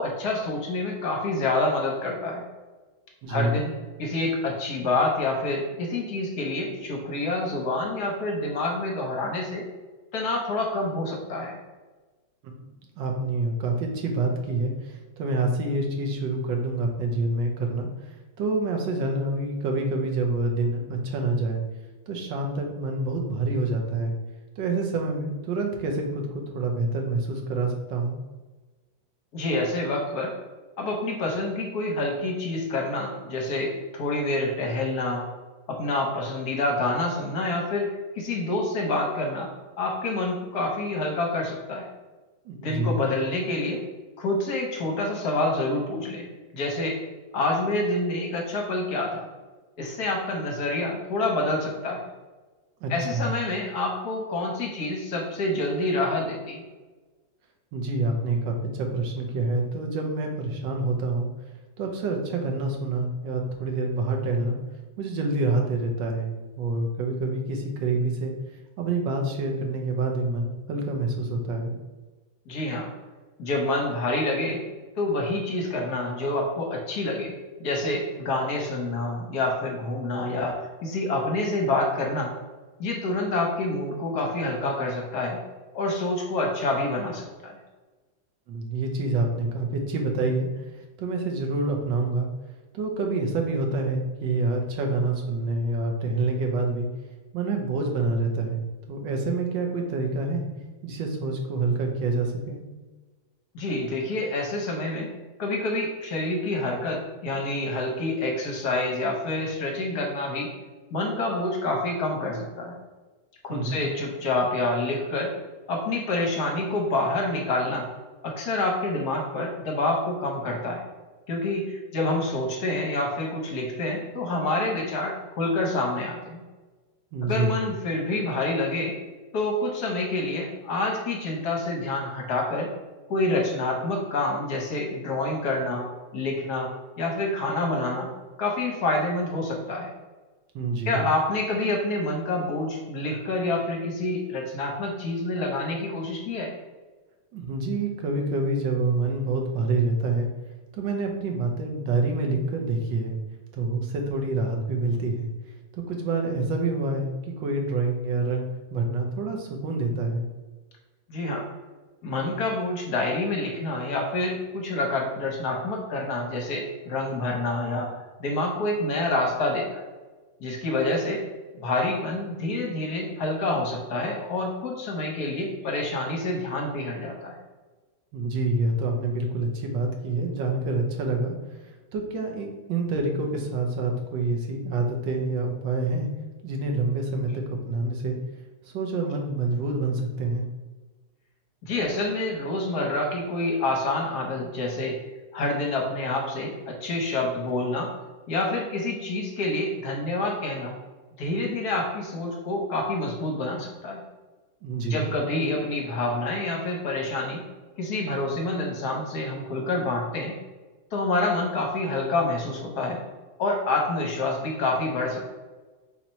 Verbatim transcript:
अच्छा सोचने में काफ़ी ज़्यादा मदद करता है। हर जी। दिन किसी एक अच्छी बात या फिर किसी चीज़ के लिए शुक्रिया ज़ुबान या फिर दिमाग में दोहराने से तनाव थोड़ा कम हो सकता है। हुँ, आपने काफ़ी अच्छी बात की है, तो मैं आज से ये चीज़ शुरू कर दूँगा अपने जीवन में करना। तो मैं आपसे जानना चाहूँगा कि कभी-कभी जब दिन अच्छा ना जाए, तो शाम तक मन बहुत भारी हो जाता है। तो ऐसे समय में तुरंत कैसे खुद को थोड़ा बेहतर महसूस करा सकता हूँ? जी, ऐसे वक़्त पर आप अपनी पसंद की कोई हल्की चीज़ करना, जैसे थोड़ी देर टहलना, अपना पसंदीदा गाना सुनना या फिर किसी दोस्त से बात करना, आपके मन को काफ़ी हल्का कर सकता है। दिन को जी। बदलने के लिए खुद से एक छोटा-सा सवाल ज़रूर पूछ लें, जैसे आज मेरे दिन में एक अच्छा पल क्या था? इससे आपका नज़रिया थोड़ा बदल सकता है। ऐसे अच्छा। समय में आपको कौन-सी चीज़ सबसे जल्दी राहत देती है? जी, आपने काफ़ी अच्छा प्रश्न किया है। तो जब मैं परेशान होता हूँ, तो अक्सर अच्छा गाना सुनना या थोड़ी देर बाहर टहलना मुझे जल्दी राहत दे देता है और कभी-कभी किसी करीबी से अपनी बात शेयर करने के बाद भी मन हल्का महसूस होता है। जी हाँ, जब मन भारी लगे तो वही चीज़ करना जो आपको अच्छी लगे, जैसे गाने सुनना या फिर घूमना या किसी अपने से बात करना, ये तुरंत आपके मूड को काफ़ी हल्का कर सकता है और सोच को अच्छा भी बना सकता है। हुँ, ये चीज़ आपने काफ़ी अच्छी बताई है, तो मैं इसे ज़रूर अपनाऊँगा। तो कभी ऐसा भी होता है कि अच्छा गाना सुनने या टहलने के बाद भी मन में बोझ बना रहता है, तो ऐसे में क्या कोई तरीका है, जिससे सोच को हल्का किया जा सके? जी, देखिए ऐसे समय में कभी-कभी शरीर की हरकत यानी हल्की एक्सरसाइज या फिर स्ट्रेचिंग करना भी मन का बोझ काफ़ी कम कर सकता है। खुद हुँ, हुँ। से चुपचाप या लिखकर अपनी परेशानी को बाहर निकालना अक्सर आपके दिमाग पर दबाव को कम करता है, क्योंकि जब हम सोचते हैं या फिर कुछ लिखते हैं तो हमारे विचार खुलकर सामने आते हैं। अगर जी। मन फिर भी भारी लगे तो कुछ समय के लिए आज की चिंता से ध्यान हटाकर कोई रचनात्मक काम जैसे ड्राइंग करना, लिखना या फिर खाना बनाना काफी फायदेमंद हो सकता है। क्या जी। आपने कभी अपने मन का बोझ लिखकर या फिर किसी रचनात्मक चीज में लगाने की कोशिश की है? जी, कभी-कभी जब मन बहुत भारी रहता है, तो मैंने अपनी बातें डायरी में लिख कर देखी है, तो उससे थोड़ी राहत भी मिलती है। तो कुछ बार ऐसा भी हुआ है कि कोई ड्राइंग या रंग भरना थोड़ा सुकून देता है। जी हाँ, मन का बोझ डायरी में लिखना या फिर कुछ रका- रचनात्मक करना जैसे रंग भरना या दिमाग को एक नया रास्ता देता है, जिसकी वजह से भारीपन धीरे धीरे हल्का हो सकता है और कुछ समय के लिए परेशानी से ध्यान भी हट जाता है। जी, यह तो आपने बिल्कुल अच्छी बात की है, जानकर अच्छा लगा। तो क्या इ इन तरीकों के साथ-साथ कोई ऐसी आदतें या उपाय हैं, जिन्हें लंबे समय तक अपनाने से सोच और मन मजबूत बन सकते हैं? जी, असल में रोजमर्रा की कोई आसान आदत जैसे हर दिन अपने आप से अच्छे शब्द बोलना या फिर किसी चीज के लिए धन्यवाद कहना धीरे धीरे आपकी सोच को काफी मजबूत बना सकता है। जी। जब कभी अपनी भावनाएं या फिर परेशानी किसी भरोसेमंद इंसान से हम खुलकर बांटते हैं तो हमारा मन काफी हल्का महसूस होता है और आत्मविश्वास भी काफी बढ़ सकता है।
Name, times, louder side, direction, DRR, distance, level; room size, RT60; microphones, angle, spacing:
voice 1, 0.0-2.4 3.3-3.7 4.0-9.6 10.1-11.6 29.3-30.3 30.8-35.3 35.7-39.5 39.8-41.9 42.6-43.8 44.2-46.2 46.5-47.0 47.3-49.3 49.8-52.0 52.9-56.6 72.5-72.9 73.4-74.6 75.0-77.3 77.6-82.3 82.8-85.4 85.7-87.6 103.5-105.1 105.4-110.5 110.9-112.8 113.4-115.3 115.7-117.9 118.2-120.8 121.3-126.4 127.2-129.0 129.3-132.7 133.1-135.9 136.1-138.1 138.4-139.9 140.9-146.5 161.1-161.5 162.0-167.9 168.2-169.8 170.4-171.2 171.5-177.4 191.6-195.0 195.3-197.9 198.3-200.7 201.2-204.0 204.9-207.4 207.8-210.4 210.9-213.0 213.4-215.3, left 2 dB, 60° left, 0 dB, 1.3 m, -27 dB
voice 2, 3.2-3.6 12.4-12.5 13.0-21.6 22.1-24.1 24.6-28.2 42.4-43.0 52.8-53.3 57.7-61.3 61.8-64.6 65.0-68.3 68.8-71.8 88.5-92.3 92.7-96.9 97.3-100.4 100.8-102.6 113.5-113.9 127.1-127.6 140.5-141.0 147.3-150.3 150.7-153.2 153.5-155.3 155.7-160.3 178.1-186.1 186.4-188.2 188.6-190.5 204.6-205.1, right 2 dB, 80° right, 2 dB, 1.5 m, -27 dB
4.3 x 2.9 x 4.3 m, 1.2 s
omnidirectional pair, 2.0 m